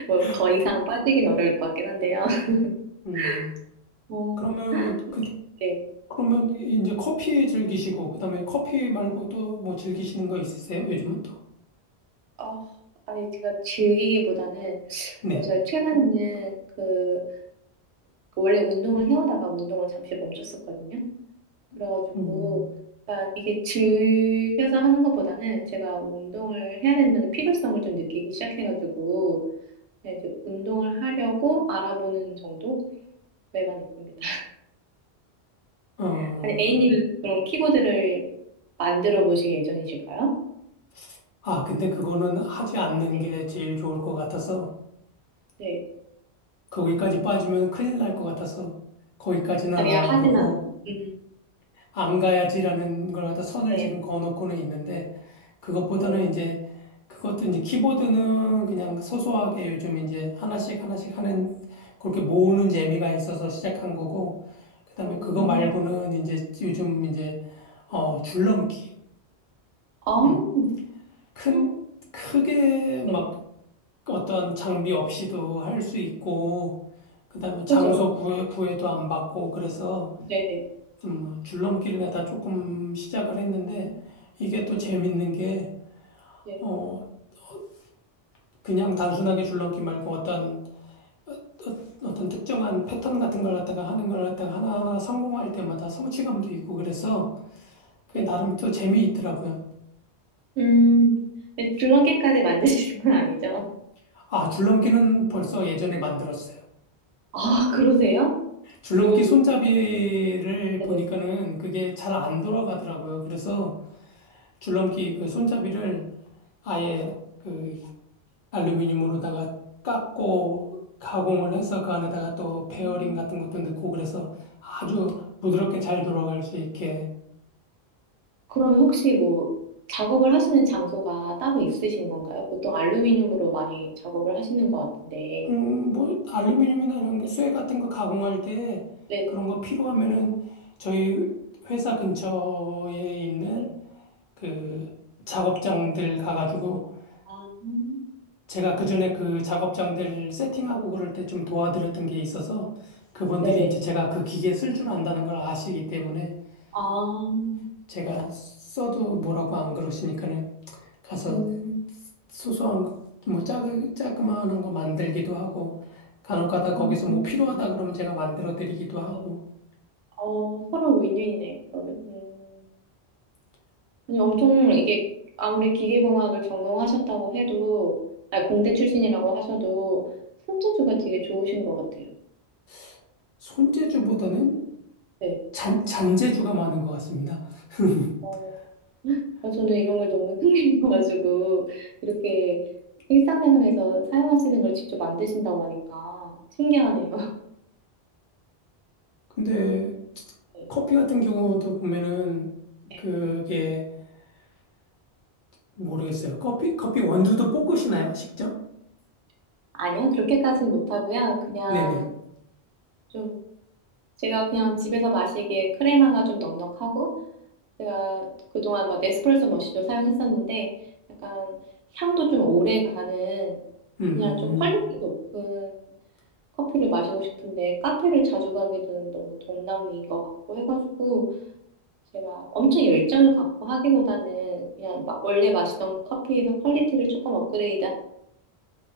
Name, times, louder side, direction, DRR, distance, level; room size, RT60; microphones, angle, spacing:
voice 1, 0.0-2.6 3.1-3.5 4.1-4.4 4.7-4.9 5.6-5.8 12.4-12.6 13.1-17.2 18.4-20.5 20.8-21.0 21.8-22.0 22.3-22.6 23.1-29.4 30.0-30.2 30.4-32.7 33.5-34.4 36.4-38.2 38.8-40.3 45.6-45.8 49.8-50.5 50.9-51.1 53.7-53.9 56.0-56.2 65.0-65.6 70.1-70.7 71.5-71.6 73.1-73.2 77.7-78.1 80.3-80.6 84.7-84.8 86.5-86.6 98.1-98.3 100.6-101.1 101.6-103.6 105.9-106.0 107.3-108.3 108.9-109.4 110.8-111.0 122.7-123.1 128.5-129.5 129.9-134.9 135.1-135.5 139.1-139.3 143.5-143.6 147.3-148.0 153.4-153.7 156.7-157.6 161.3-161.8 166.8-167.3 169.1-169.2 170.2-172.6 174.1-175.0 175.4-177.9 178.3-180.0 180.5-181.8 185.2-185.3 188.2-188.5 189.0-192.6 193.1-197.3 200.5-200.6 202.9-203.0 209.8-212.0 213.1-213.3 214.2-217.1 217.8-218.3 218.5-220.7 221.2-221.5 221.9-223.6 224.2-225.7 226.6-230.2 230.5-231.2 232.1-237.9, right 3 dB, 85° right, 1 dB, 0.9 m, -23 dB
voice 2, 3.0-3.5 4.4-5.2 6.2-11.4 15.2-15.4 22.1-22.6 36.0-36.8 40.9-41.2 41.4-44.7 46.7-48.7 49.2-50.6 51.9-55.0 55.3-56.5 57.1-64.3 65.0-68.9 70.2-70.4 71.4-71.7 72.1-73.2 74.1-76.7 77.3-80.1 81.0-83.9 84.4-85.7 86.2-87.0 87.4-87.6 88.6-90.6 91.3-91.7 92.0-97.2 98.1-99.6 104.3-106.6 108.8-113.7 114.6-116.0 116.6-117.1 117.4-117.8 118.5-119.5 119.8-124.3 124.6-127.1 135.4-138.8 139.3-141.3 141.6-143.7 144.4-144.8 145.3-146.8 148.5-156.3 157.9-160.4 161.0-161.4 162.3-162.9 163.3-169.4 182.7-183.0 183.4-184.6 185.5-188.1 199.4-199.9 200.7-202.5 203.0-203.8 205.8-208.5 211.7-212.0 224.0-224.7, left 1 dB, 60° left, -2 dB, 0.6 m, -26 dB
2.2 x 2.1 x 2.5 m, 0.74 s
omnidirectional pair, 1.1 m